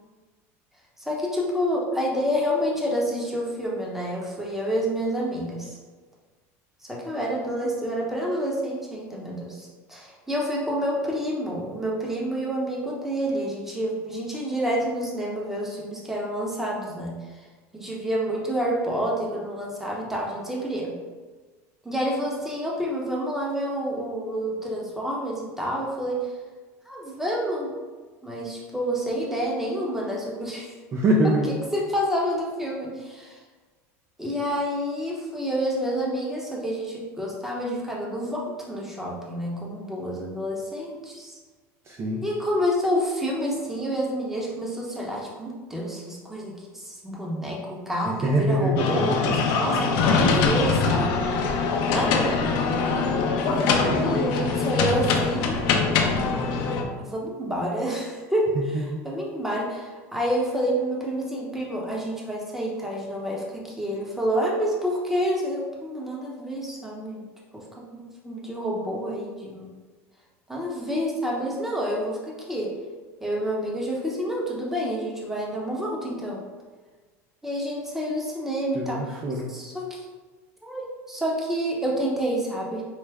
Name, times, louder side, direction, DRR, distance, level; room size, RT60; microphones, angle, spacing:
voice 1, 1.1-5.8 6.8-17.2 17.7-20.9 21.8-26.3 26.9-27.7 28.2-30.7 31.2-33.4 34.2-41.4 42.2-51.2 51.8-52.4 53.4-55.6 57.0-67.2 67.5-69.7 70.5-72.7 73.2-76.4 77.4-79.2 79.5-80.0 80.6-82.8, equal, 5° right, -3 dB, 0.9 m, -28 dB
voice 2, 30.9-31.5 41.9-42.2 48.2-49.4 50.4-50.5 58.7-59.0 78.7-79.5, right 1 dB, 30° right, -1 dB, 0.5 m, -24 dB
sound 1, 48.8-56.8, left 4 dB, 65° left, 0.6 m, -23 dB
4.8 x 2.1 x 3.4 m, 1.4 s
supercardioid pair, 120°, 8 cm